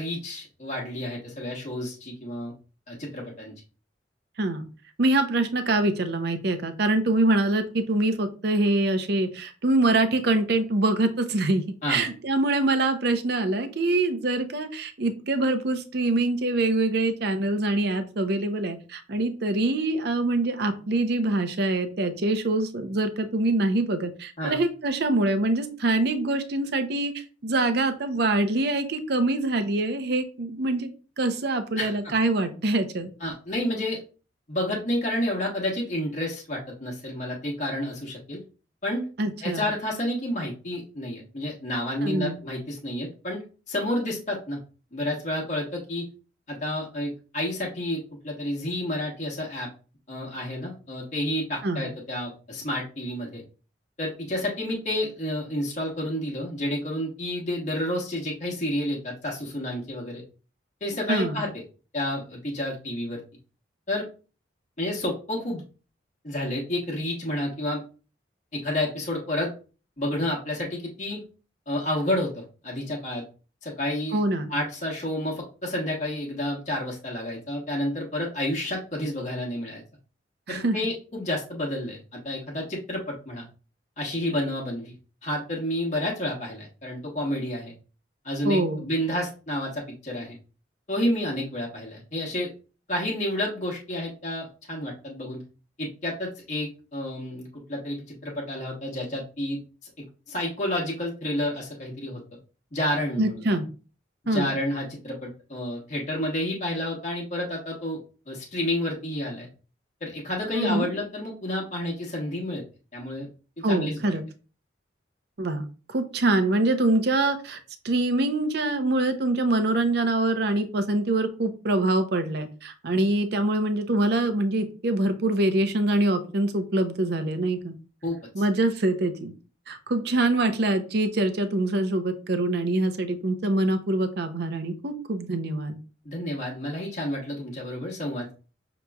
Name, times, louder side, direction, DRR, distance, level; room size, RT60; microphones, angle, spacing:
voice 1, 0.0-2.5 2.9-3.5 11.8-12.0 24.4-24.6 31.8-32.1 33.2-34.0 34.5-38.4 38.8-39.0 39.4-44.6 44.9-46.1 46.5-49.7 50.1-53.4 54.0-60.2 60.8-61.5 61.9-63.2 63.9-64.1 64.8-65.6 66.2-67.8 68.5-69.5 70.0-71.2 71.7-73.2 73.6-74.2 74.5-79.8 80.5-83.5 84.0-84.9 85.2-87.7 88.2-90.4 90.9-92.5 92.9-95.4 95.8-102.2 102.7-103.3 104.2-108.0 108.3-109.5 110.0-112.6 112.9-113.3 113.7-114.0 128.0-128.2 136.0-138.3, left 1 dB, 40° left, -3 dB, 1.2 m, -30 dB
voice 2, 5.0-30.9 31.2-33.1 39.2-39.6 42.0-42.4 51.6-51.8 61.1-61.4 74.1-74.5 80.5-80.8 88.4-88.8 103.2-103.7 104.3-104.5 110.5-110.9 113.6-114.2 115.4-117.6 117.8-127.7 128.3-129.3 129.7-135.8, right 2 dB, 60° right, 8 dB, 0.6 m, -24 dB
6.4 x 3.0 x 2.3 m, 0.35 s
head